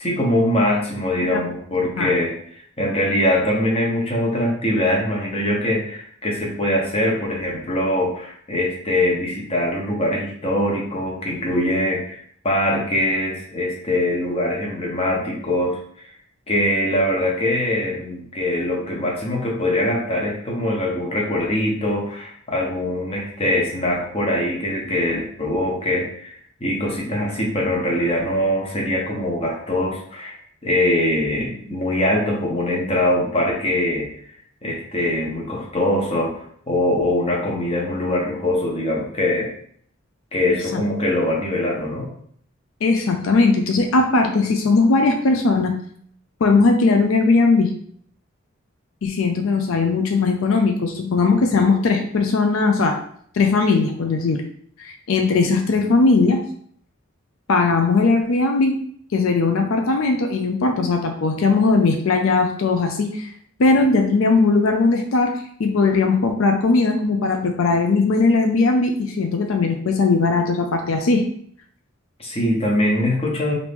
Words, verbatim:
Sí, como un máximo, digamos, Ajá. porque en realidad también hay muchas otras actividades, imagino yo, que, que se puede hacer, por ejemplo, este, visitar los lugares históricos, que incluye parques, este, lugares emblemáticos, que la verdad que, que lo que máximo que podría gastar es como en algún recuerdito, algún este, snack por ahí que, que provoque y cositas así, pero en realidad no sería como gastos eh, muy altos como una entrada a un parque este, muy costoso o, o una comida en un lugar lujoso, digamos que, que eso como que lo va nivelando, ¿no? Exactamente. Entonces, aparte, si somos varias personas, podemos alquilar un Airbnb y siento que nos sale mucho más económico. Supongamos que seamos tres personas, o sea, tres familias, por decirlo. Entre esas tres familias, pagamos el Airbnb, que sería un apartamento, y no importa, o sea, tampoco es que vamos a dormir explayados todos así, pero ya tendríamos un lugar donde estar y podríamos comprar comida como para preparar el mismo en el Airbnb y siento que también nos puede salir barato esa parte así. Sí, también he escuchado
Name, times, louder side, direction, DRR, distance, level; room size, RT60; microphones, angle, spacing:
voice 1, 0.0-2.3 2.8-16.1 16.5-30.4 30.6-34.1 34.6-39.5 40.3-42.1 72.2-73.6, left 1 dB, 30° left, -1 dB, 0.8 m, -22 dB
voice 2, 42.8-45.7 46.4-47.7 49.0-53.0 53.3-54.4 54.8-56.4 57.5-58.7 59.1-63.3 63.6-65.3 65.6-71.2, left 3 dB, 85° left, 3 dB, 0.4 m, -18 dB
3.0 x 2.6 x 3.4 m, 0.62 s
head